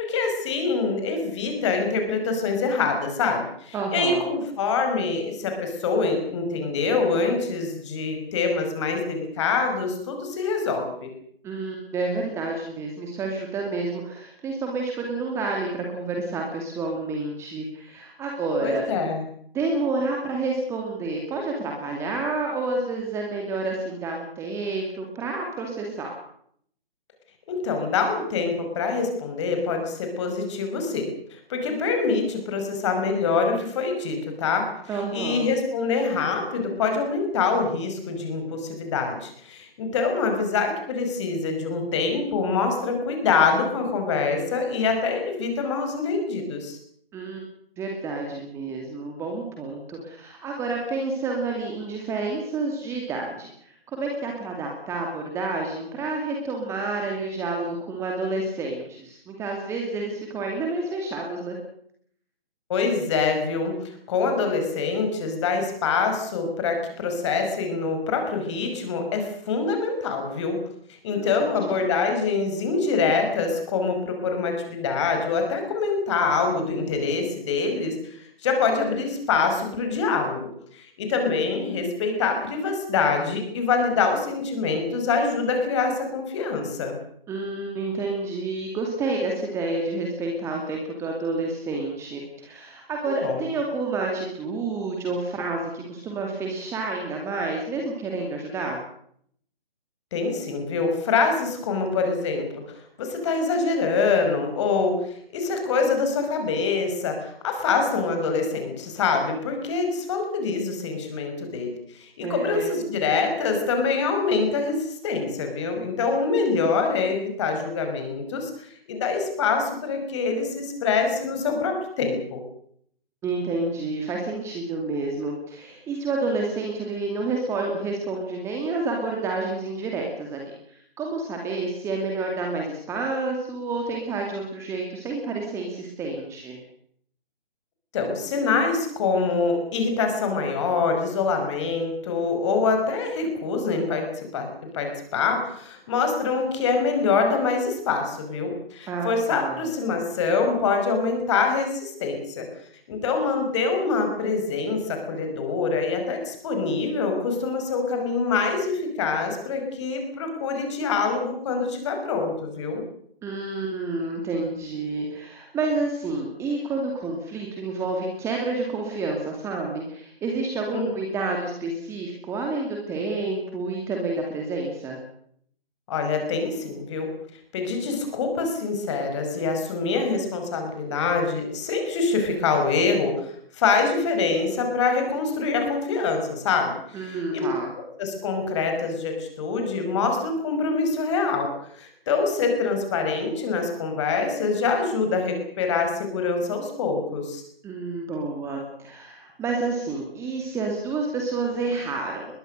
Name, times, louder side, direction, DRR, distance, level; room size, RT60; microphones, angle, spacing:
voice 1, 0.0-11.1 18.6-19.2 27.5-34.6 35.1-46.8 62.7-70.6 71.0-80.5 80.7-87.0 93.2-93.4 100.1-102.6 103.0-122.4 137.9-144.1 144.3-144.5 144.7-152.5 152.9-162.8 170.7-170.9 175.9-177.1 177.5-187.5 187.8-191.5 191.7-197.4, left 4 dB, 30° left, 4 dB, 5.6 m, -25 dB
voice 2, 3.7-4.2 11.4-18.9 19.5-26.1 34.9-35.5 47.1-47.4 47.8-61.6 71.2-71.8 87.3-98.8 112.2-112.7 123.2-136.6 148.9-149.6 163.2-175.0 186.9-187.7 197.6-202.3, right 3 dB, 10° right, 1 dB, 2.5 m, -29 dB
22.5 x 21.5 x 6.5 m, 0.65 s
figure-of-eight pair, 140°, 30 cm